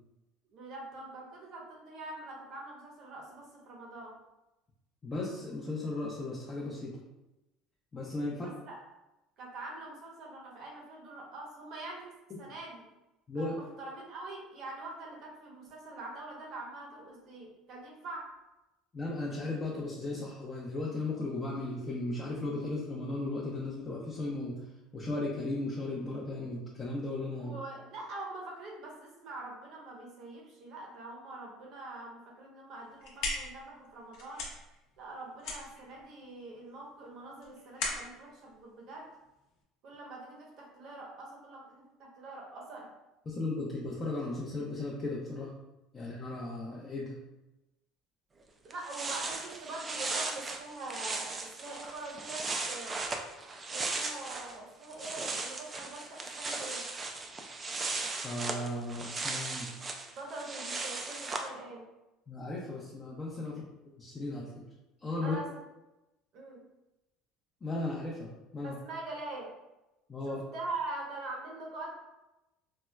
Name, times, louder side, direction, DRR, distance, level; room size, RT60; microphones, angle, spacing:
voice 1, 0.5-4.2 8.4-8.8 9.4-12.0 12.4-12.9 13.3-18.3 27.4-34.4 35.0-39.1 39.8-42.9 48.6-53.1 53.7-56.8 60.1-61.8 63.5-63.7 65.2-65.6 66.3-66.6 68.6-69.5 70.2-71.9, right 2 dB, 55° right, -1 dB, 0.9 m, -44 dB
voice 2, 5.0-7.0 7.9-8.5 13.3-13.6 18.9-24.6 24.9-27.5 43.3-45.5 45.9-47.1 58.2-59.7 62.3-63.6 64.0-64.5 65.0-65.4 67.6-68.8 70.1-70.4, left 2 dB, 25° left, -5 dB, 0.5 m, -36 dB
sound 1, 32.7-39.6, left 2 dB, 65° left, 0.8 m, -40 dB
sound 2, 48.4-48.5 48.7-54.6 54.8-61.5, right 3 dB, 25° right, 0.3 m, -37 dB
4.2 x 2.0 x 2.3 m, 0.98 s
cardioid pair, 120°, 0 cm